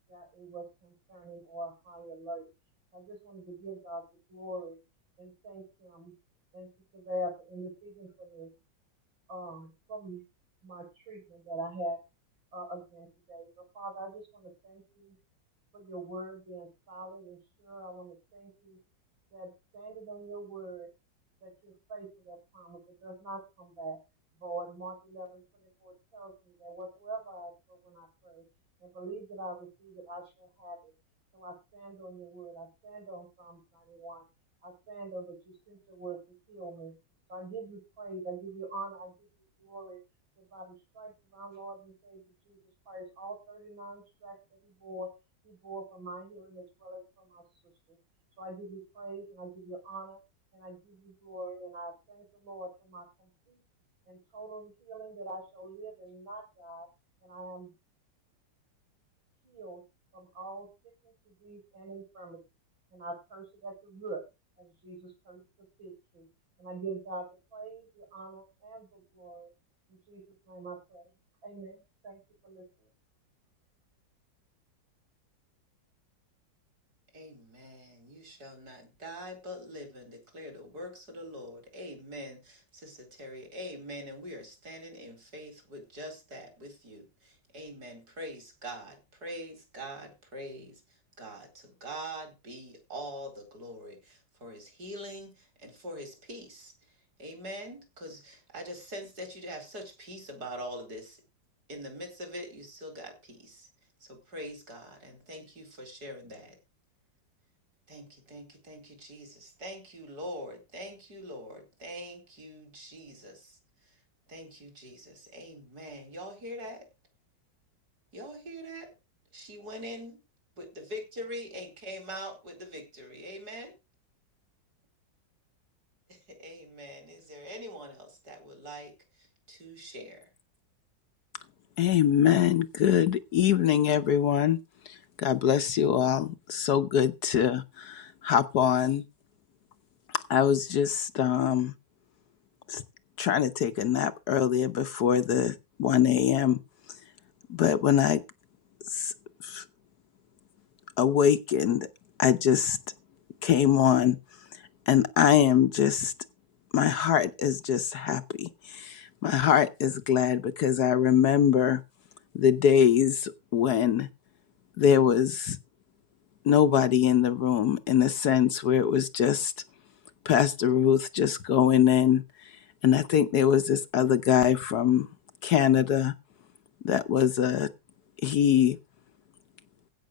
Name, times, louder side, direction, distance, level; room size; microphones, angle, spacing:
voice 1, 0.1-2.5 2.9-4.8 5.2-6.1 6.5-8.5 9.3-10.2 10.6-12.0 12.5-15.2 15.7-18.8 19.3-20.9 21.4-24.0 24.4-28.5 28.8-30.9 31.3-34.2 34.6-37.0 37.3-39.1 39.6-40.0 40.4-42.6 42.9-44.4 44.6-45.1 45.4-47.4 47.9-48.0 48.4-50.2 50.5-53.6 54.1-56.9 57.2-57.7 59.4-59.8 60.1-62.4 62.9-64.2 64.6-65.4 65.8-66.3 66.6-67.3 67.5-69.5 69.9-71.1 71.4-72.9, right 2 dB, 85° right, 6.9 m, -44 dB
voice 2, 77.1-101.2 101.7-103.7 104.0-106.6 107.9-114.0 114.3-116.9 118.1-118.9 119.3-120.2 120.6-123.7 126.1-130.3, equal, 55° right, 4.9 m, -44 dB
voice 3, 131.8-134.6 135.2-139.0 140.3-141.7 142.7-142.8 143.2-146.6 147.5-148.2 148.9-149.1 149.4-149.6 151.0-151.9 152.2-152.8 153.4-154.2 154.9-156.1 156.7-161.8 162.3-164.1 164.8-165.6 166.4-169.5 170.2-172.2 172.8-175.1 175.4-176.1 176.8-177.7 178.2-178.8, left 9 dB, 65° left, 1.2 m, -23 dB
16.0 x 5.9 x 6.4 m
omnidirectional pair, 2.1 m